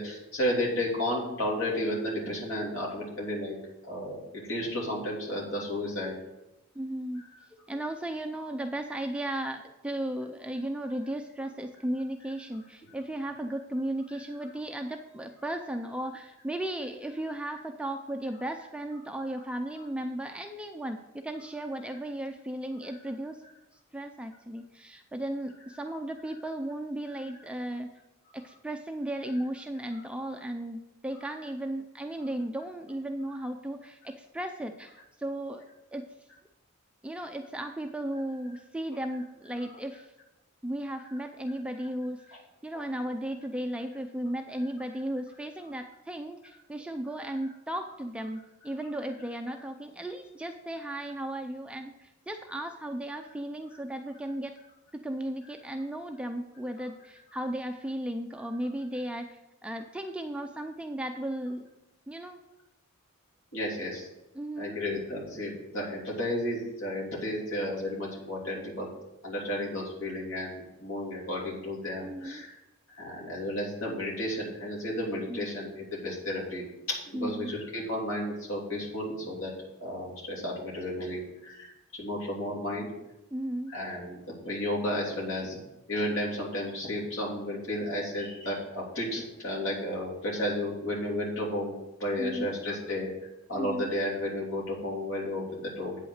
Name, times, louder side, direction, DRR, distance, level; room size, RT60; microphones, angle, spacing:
voice 1, 0.0-3.5 3.8-4.2 4.5-6.2 42.3-42.4 42.7-42.8 63.5-64.1 64.6-68.9 69.2-72.6 73.0-79.5 79.8-82.9 83.7-85.6 85.9-91.7 92.0-93.1 93.5-96.0, left 1 dB, 60° left, -3 dB, 3.2 m, -33 dB
voice 2, 6.8-23.4 23.9-27.9 28.3-35.6 35.9-36.1 37.0-40.1 40.6-54.6 54.9-61.6 62.1-62.4 64.3-64.8 72.0-72.4 75.3-75.5 77.1-77.5 83.3-83.7 92.2-92.5 93.5-93.9, right 1 dB, 5° right, 5 dB, 0.4 m, -35 dB
8.7 x 5.8 x 6.5 m, 0.95 s
head